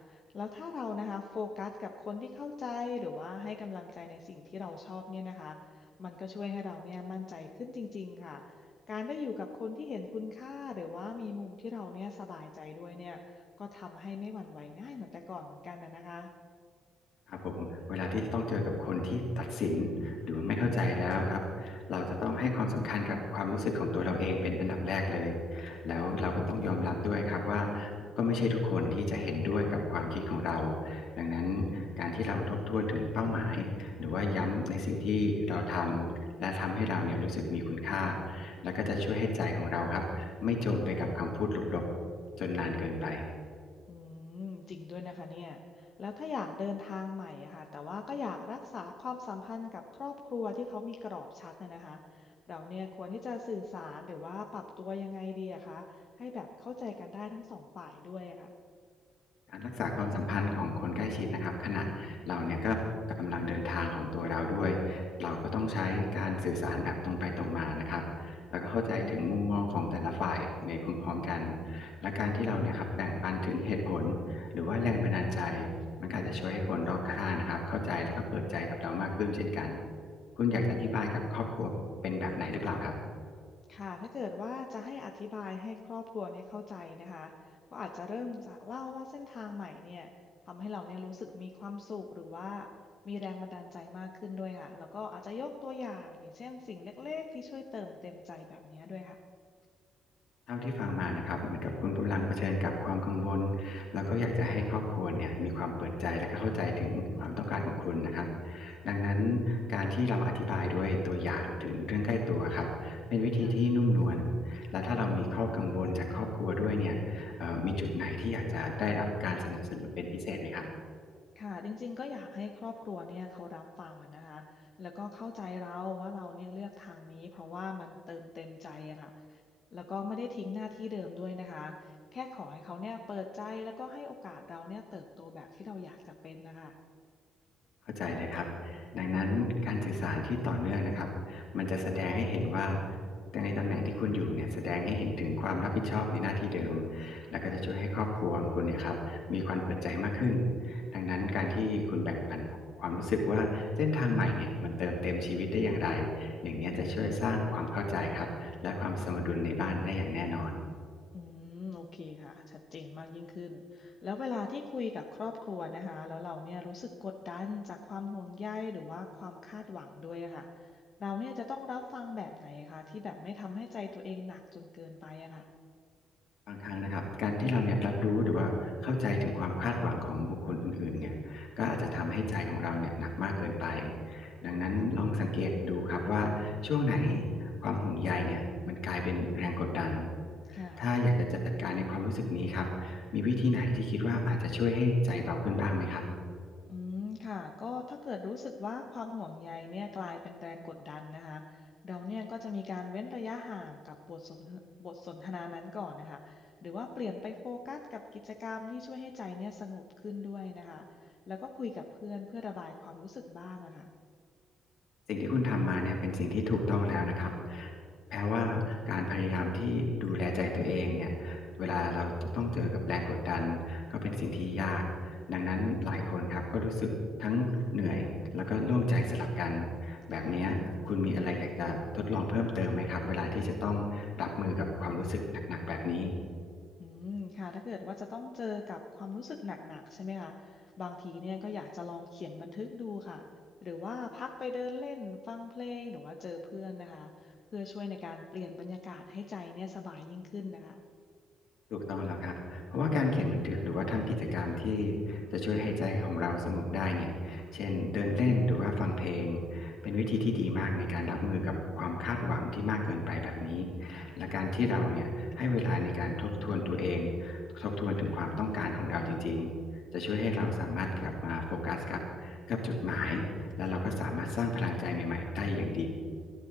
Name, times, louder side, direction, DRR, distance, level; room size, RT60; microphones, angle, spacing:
voice 1, 0.0-16.3 26.0-26.2 43.9-58.5 68.9-69.3 83.7-90.1 90.4-92.7 93.0-99.2 113.3-113.5 121.4-129.4 129.7-136.8 147.5-147.7 156.6-156.8 161.1-175.5 190.5-190.8 196.7-213.9 230.2-230.4 236.8-243.3 243.6-250.8 263.9-264.2 270.3-270.5, left 5 dB, 50° left, 3 dB, 1.1 m, -41 dB
voice 2, 17.3-36.1 36.4-41.8 42.4-43.3 59.5-62.8 63.2-75.7 76.0-79.8 80.4-81.7 82.0-82.9 100.5-120.6 138.0-143.0 143.3-160.6 176.5-190.1 190.5-196.0 215.1-217.7 218.1-226.9 227.2-230.6 230.8-235.2 235.5-236.1 251.7-269.5 269.9-275.9, left 3 dB, 75° left, 1 dB, 2.9 m, -32 dB
20.5 x 11.0 x 4.1 m, 2.2 s
cardioid pair, 90°, 0 cm